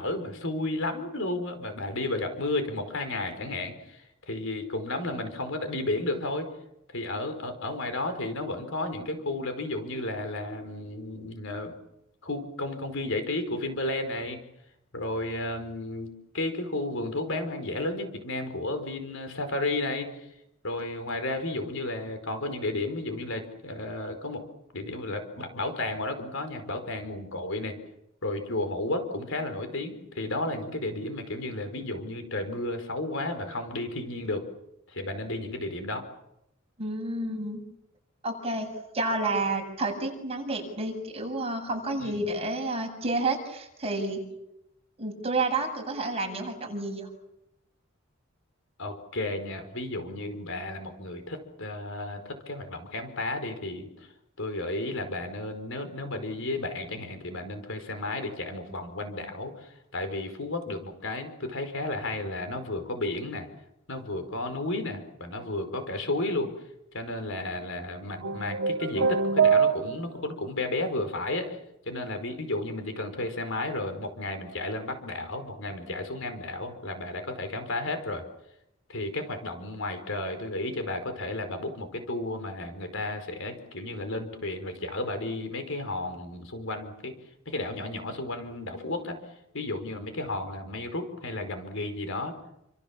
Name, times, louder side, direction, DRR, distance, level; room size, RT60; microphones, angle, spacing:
voice 1, 0.0-6.5 6.9-11.7 12.2-14.4 14.9-16.1 16.3-20.3 20.6-24.4 24.7-27.8 28.2-34.4 34.9-36.1 42.0-42.1 48.8-54.1 54.4-63.5 63.9-66.5 66.9-71.6 71.8-78.2 78.9-87.1 87.4-89.1 89.5-92.3, left 2 dB, 65° left, 7 dB, 4.8 m, -33 dB
voice 2, 36.8-37.6 38.2-38.7 38.9-44.2 45.0-47.1, right 2 dB, 30° right, 3 dB, 7.8 m, -30 dB
sound 1, 68.2-70.3, right 6 dB, 70° right, 1.0 m, -24 dB
29.5 x 26.5 x 7.3 m, 0.83 s
head